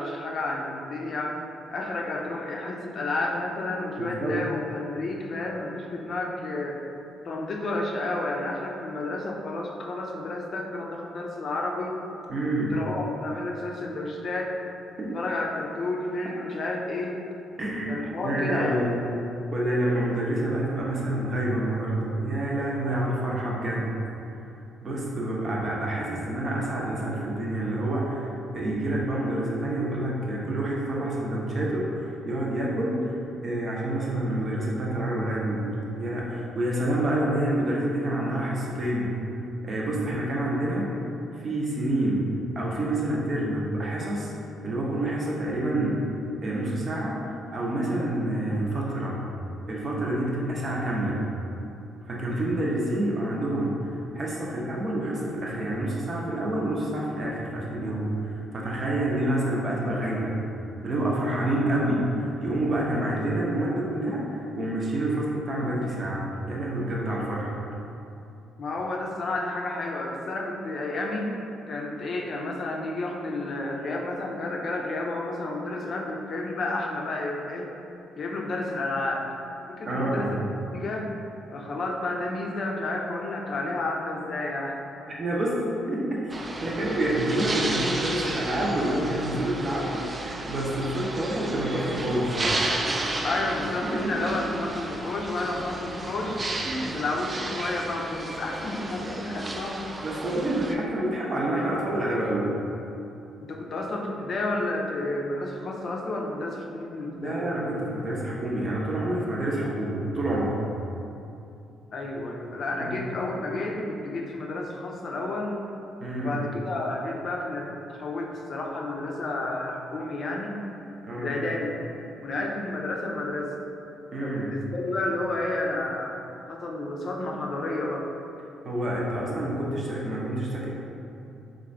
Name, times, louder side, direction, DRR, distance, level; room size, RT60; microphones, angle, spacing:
voice 1, 0.0-1.4 1.7-6.8 7.2-12.0 12.6-14.5 15.1-17.2 17.9-18.8 68.6-71.3 71.7-77.7 78.2-79.3 79.7-80.4 80.7-81.1 81.5-84.8 93.2-96.4 96.9-99.8 103.5-107.4 111.9-115.6 116.2-120.6 121.2-121.8 122.2-123.5 124.2-126.2 126.5-128.1, left 2 dB, 50° left, 0 dB, 0.5 m, -31 dB
voice 2, 4.0-4.4 12.3-12.8 15.0-15.1 17.6-17.9 18.2-19.1 19.5-23.9 24.8-33.2 33.4-39.1 39.6-40.9 41.4-44.3 44.6-46.0 46.4-47.2 47.5-49.2 49.7-51.2 52.1-60.4 60.8-67.6 79.9-80.4 85.2-92.4 93.8-94.3 96.6-97.0 100.0-102.6 107.2-110.7 112.8-113.0 116.0-116.4 121.0-121.4 124.1-124.5 128.6-130.7, right 1 dB, 40° right, -4 dB, 0.7 m, -28 dB
sound 1, 86.3-100.7, right 2 dB, 25° right, 0.3 m, -33 dB
3.6 x 2.6 x 3.3 m, 2.7 s
cardioid pair, 90°, 0 cm